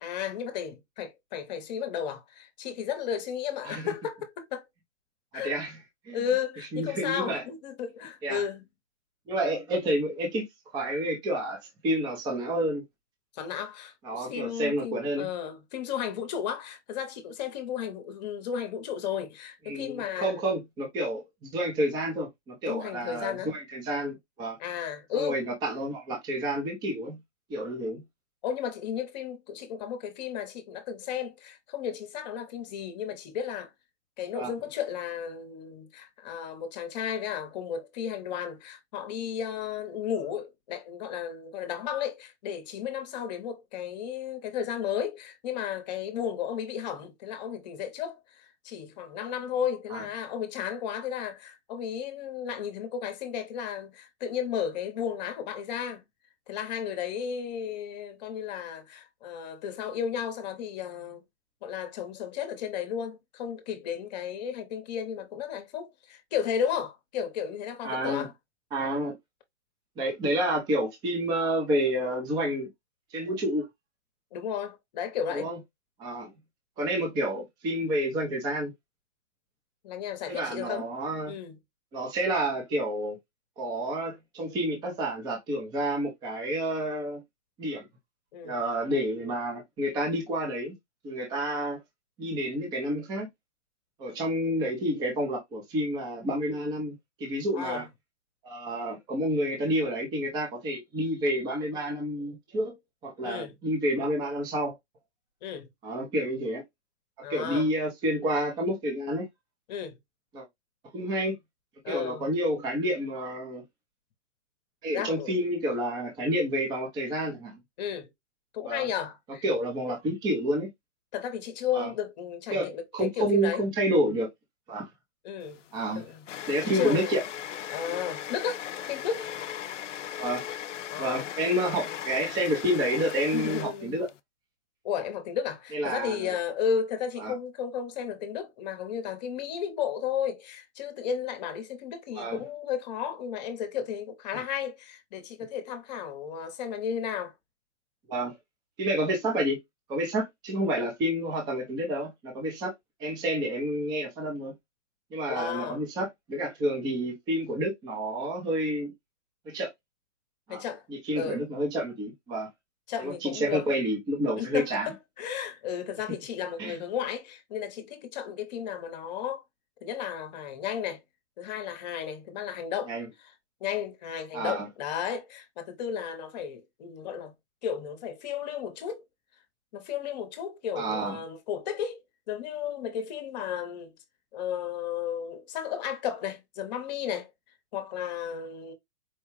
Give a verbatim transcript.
À, nhưng mà phải phải phải phải suy nghĩ bằng đầu à? Chị thì rất là lười suy nghĩ em ạ. À, thế à? Ừ, nhưng không Nhưng sao. mà thế à? Ừ. Nhưng mà em em thấy em thích khoái cái, kiểu là, phim nó xoắn não hơn. Xoắn não. Nó, kiểu, Phim xem nó cuốn phim, hơn ấy. ờ, phim du hành vũ trụ á, thật ra chị cũng xem phim vu hành vũ ừm, du hành vũ trụ rồi. Cái phim Ừm, mà không, không, nó, kiểu, du hành thời gian thôi, nó, kiểu, Du gọi hành thời là, gian á? du hành thời gian, vâng, À, xong ừ. rồi nó tạo ra vòng lặp thời gian viễn cửu ấy, kiểu như thế. Ô, nhưng mà chị hình như phim của chị cũng có một cái phim mà chị cũng đã từng xem, không nhớ chính xác đó là phim gì, nhưng mà chỉ biết là cái nội dung cốt Vâng. truyện là, ừm, ờ, một chàng trai với cả cùng một phi hành đoàn, họ đi, ơ, ngủ ấy, đậy gọi là, gọi là, đóng băng đấy, để chín mươi năm sau đến một cái cái thời gian mới. Nhưng mà cái buồng của ông ấy bị hỏng, thế là ông phải tỉnh dậy trước, chỉ khoảng năm năm thôi. Thế là À. á ông ấy chán quá, thế là ông ấy lại nhìn thấy một cô gái xinh đẹp, thế là tự nhiên mở cái buồng lái của bạn ấy ra. Thế là hai người đấy coi như là, ờ, từ sau yêu nhau, sau đó thì, ờ, gọi là, chống sống chết ở trên đấy luôn, không kịp đến cái hành tinh kia nhưng mà cũng rất là hạnh phúc. Kiểu thế, đúng không? Kiểu kiểu như thế là khoa học viễn tưởng À, à? à, đấy đấy là, kiểu, phim, ơ, về, ờ, du hành trên vũ trụ. Đúng rồi, đấy, kiểu Đúng vậy. không? Ờ, còn em một, kiểu, phim về du hành thời gian. Là như nào? Giải Tức thích là chị được không? nó, ơ, Ừm. nó sẽ là, kiểu, có trong phim thì tác giả giả tưởng ra một cái, ơ, điểm, Ừm. ờ, để mà người ta đi qua đấy, thì người ta đi đến những cái năm khác. Ở trong đấy thì cái vòng lặp của phim là ba mươi ba năm, thì ví dụ Ờ. mà, ờ, có một người người ta đi vào đấy thì người ta có thể đi về ba mươi ba năm trước, hoặc là Ừm. đi về ba mươi ba năm sau. Ừm. Đó, kiểu như thế á. Nó, kiểu, đi, À. ơ, xuyên qua các mốc thời gian ấy. Ừm. Nó nó cũng hay, nó, kiểu, nó Ờ. có nhiều khái niệm, ờ hay ở Giác trong ngộ. phim, như kiểu là, khái niệm về vòng lặp thời gian chẳng hạn. Ừm, cũng hay Vâng, nhỉ? nó, kiểu là, vòng lặp vĩnh cửu luôn ấy. Thật ra thì chị chưa Vâng, được, ừm, trải tức là nghiệm được cái không kiểu phim không đấy. không thay đổi được. Vâng. Ừm. À, đấy là phim của Chưa Đức chị ạ. ờ, Đức á? Phim Đức? Vâng, vâng, À. em, ơ, học cái xem cái phim đấy đợt em học tiếng Đức ạ. Uầy, em học tiếng Đức à? Nên Thật ra là thì, ờ, ừ, thật ra chị vâng. không không không xem được tiếng Đức, mà hầu như toàn phim Mỹ, phim bộ thôi, chứ tự nhiên lại bảo đi xem phim Đức thì cũng Vâng. hơi khó. Nhưng mà em giới thiệu thế cũng khá là hay, để chị có thể tham khảo, ờ, xem là như thế nào. Vâng, phim này có Việt sắp là gì? Có Việt sắp, chứ không phải là phim hoàn toàn về tiếng Đức đâu, nó có Việt sắp. Em xem để em nghe được phát âm thôi. Nhưng mà nó có Việt Wow! sắp, với cả thường thì phim của Đức nó hơi hơi chậm. Hơi Đó, chậm, nhịp phim của ừ. Đức nó hơi chậm một tí, vâng. Chậm Nếu mà thì chị cũng xem được. không quen thì lúc đầu sẽ hơi chán. Ừ, thật ra thì chị là một người hướng ngoại ấy, nên là chị thích cái chọn những cái phim nào mà nó thứ nhất là phải nhanh này, thứ hai là hài này, thứ ba là hành động. Nhanh. Nhanh, hài, hành động, À. đấy. Và thứ tư là nó phải, ừm, gọi là, kiểu, nó phải phiêu lưu một chút, nó phiêu lưu một chút, kiểu, À. ờ, cổ tích ấy, giống như mấy cái phim mà, ờ, Xác ướp Ai Cập này, The Mummy này, hoặc là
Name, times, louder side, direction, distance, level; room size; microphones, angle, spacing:
voice 1, 0.0-4.6 5.3-5.5 6.1-8.6 13.3-20.4 22.7-23.5 24.6-25.4 28.4-33.7 34.2-56.0 56.5-61.2 61.6-68.3 74.3-75.5 79.8-80.9 81.3-81.6 88.3-88.6 97.5-97.8 103.2-103.5 105.4-105.7 107.2-107.7 109.7-110.0 111.8-112.3 114.9-115.4 117.8-118.1 118.5-119.4 121.1-123.6 125.2-125.6 125.9-126.3 126.7-127.2 127.7-128.6 128.9-129.3 130.9-131.3 133.3-134.0 134.8-147.3 155.3-155.8 160.5-160.8 161.2-161.4 162.9-163.7 164.4-169.4 169.8-171.0 171.4-172.9 173.2-173.3 173.6-177.3 177.6-179.0 179.7-182.0 182.3-183.9 184.3-187.3 187.7-188.7, left 8 dB, 35° left, 0.9 m, -34 dB
voice 2, 5.3-5.7 6.1-6.2 6.7-7.4 8.2-8.4 9.3-10.4 10.7-12.8 14.0-15.3 19.7-24.6 25.1-27.2 27.5-28.0 34.3-34.5 49.9-50.0 67.8-68.3 68.7-69.2 70.0-72.7 73.1-73.6 75.3-75.6 76.0-76.3 76.8-78.7 80.3-81.3 81.9-83.2 83.6-87.2 87.6-87.8 88.4-90.7 91.0-91.8 92.2-93.3 94.0-96.9 97.2-97.8 98.4-102.7 103.0-104.7 105.8-106.6 107.3-109.3 110.3-110.4 110.9-111.4 111.9-113.6 114.8-117.6 118.6-118.9 119.4-120.7 121.7-121.9 122.5-124.3 124.7-124.9 125.7-126.0 126.5-127.2 127.9-128.0 130.2-130.5 131.0-134.1 135.7-136.3 137.2-137.3 142.1-142.4 148.1-148.3 148.8-149.6 149.9-152.7 153.0-154.5 155.1-158.9 159.5-159.7 160.5-160.6 161.0-162.5 163.0-164.9 166.6-166.7 172.9-173.1 174.3-174.7 180.7-181.2, right 1 dB, 10° right, 0.6 m, -29 dB
sound 1, 125.5-134.2, left 11 dB, 80° left, 0.5 m, -38 dB
4.5 x 2.3 x 3.1 m
hypercardioid pair, 145°, 36 cm